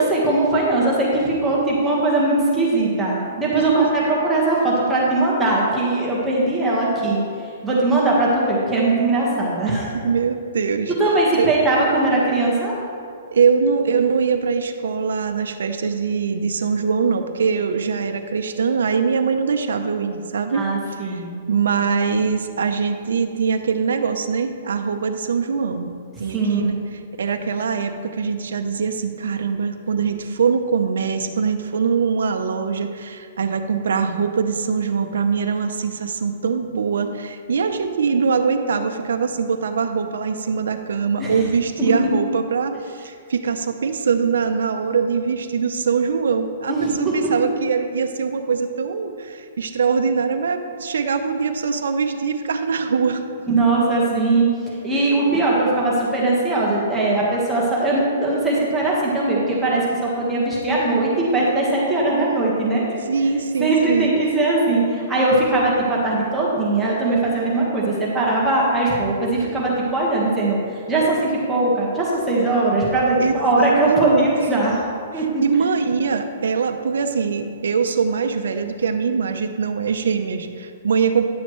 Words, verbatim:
não sei como foi não, só sei que ficou tipo uma coisa muito esquisita. Depois eu vou até procurar essa foto pra te mandar, que eu perdi ela aqui. Vou te mandar pra tu ver, porque é muito engraçada. Meu Deus. Tu também se enfeitava quando era criança? Eu não, eu não ia pra escola nas festas de, de São João, não, porque eu já era cristã, aí minha mãe não deixava eu ir, sabe? Ah, sim. Mas a gente tinha aquele negócio, né? Arroba de São João. Sim. Era aquela época que a gente já dizia assim, caramba, quando a gente for no comércio, quando a gente for numa loja, aí vai comprar roupa de São João. Pra mim era uma sensação tão boa. E a gente não aguentava, ficava assim, botava a roupa lá em cima da cama, ou vestia a roupa pra ficar só pensando na, na hora de vestir do São João. A pessoa pensava que ia, ia ser uma coisa tão extraordinária, mas chegava um dia a pessoa só vestia e ficava na rua. Nossa, sim. E o pior, que eu ficava super ansiosa. É, a pessoa só, eu, eu não sei se tu era assim também, porque parece que só podia vestir à noite, perto das sete horas da noite, né? Sim, sim. Sempre sim. Tem que ser assim. Aí eu ficava tipo a tarde todinha, eu também fazia a mesma coisa, eu separava as roupas e ficava tipo olhando, dizendo, já são cinco e pouca, já são seis horas, pra ver tipo, a hora que eu podia usar. De manhã, ela, porque assim, eu sou mais velha do que a minha irmã, a gente não é gêmeas. Mãe é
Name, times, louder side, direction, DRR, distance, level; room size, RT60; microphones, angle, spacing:
voice 1, 0.0-7.2 7.6-9.9 11.0-12.7 20.5-21.4 26.3-26.8 41.2-41.3 41.8-41.9 46.7-46.9 47.2-47.3 53.4-54.5 54.8-62.8 63.6-70.6 70.9-74.8 75.1-75.4, right 2 dB, 10° right, -6 dB, 1.4 m, -20 dB
voice 2, 3.5-3.9 9.9-10.9 11.3-11.5 13.3-20.7 21.0-21.2 21.5-25.9 26.2-53.2 54.9-55.1 63.1-64.2 73.2-74.3 75.1-81.3, right 5 dB, 85° right, 7 dB, 0.6 m, -22 dB
10.0 x 7.0 x 3.2 m, 2.3 s
hypercardioid pair, 150°, 0 cm